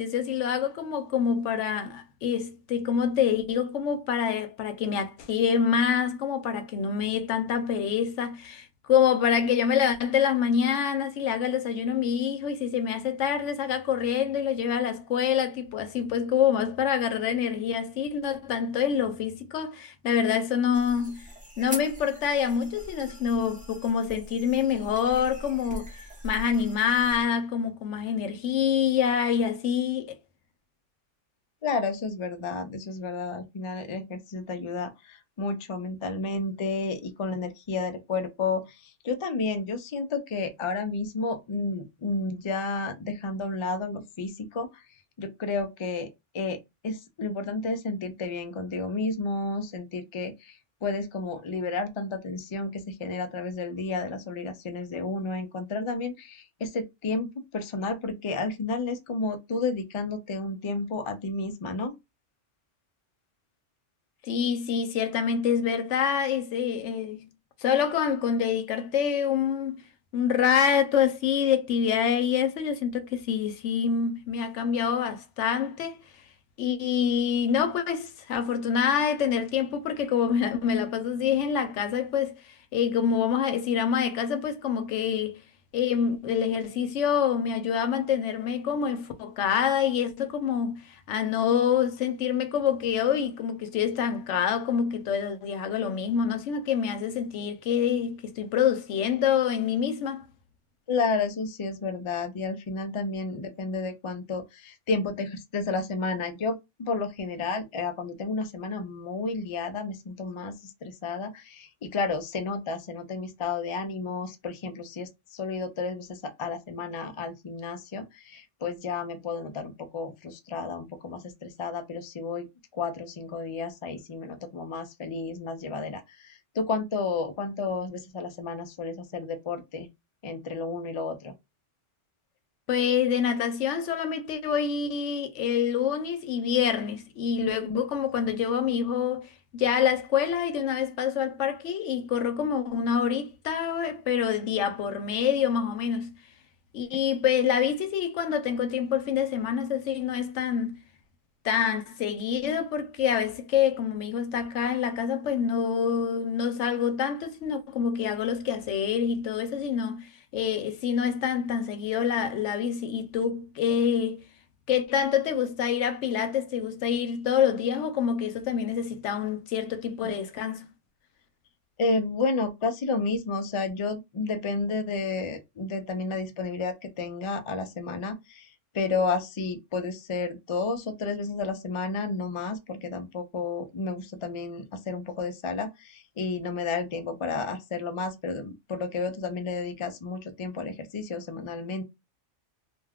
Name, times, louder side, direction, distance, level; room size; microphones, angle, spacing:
voice 1, 0.0-21.3 21.6-26.0 26.2-30.2 64.2-67.3 67.6-69.8 70.1-76.0 76.6-85.4 85.7-100.3 132.7-146.1 146.7-150.8 151.4-164.2 164.7-170.7, left 8 dB, 80° left, 0.9 m, -26 dB
sound 1, 20.7-27.2, equal, 10° right, 0.7 m, -42 dB
voice 2, 31.6-44.8 45.2-46.1 46.3-46.6 46.8-61.9 100.9-122.5 122.7-129.9 130.2-131.3 137.4-137.8 170.0-170.1 171.8-178.5 178.7-191.8, left 3 dB, 55° left, 0.3 m, -31 dB
2.4 x 2.2 x 3.4 m
omnidirectional pair, 1.2 m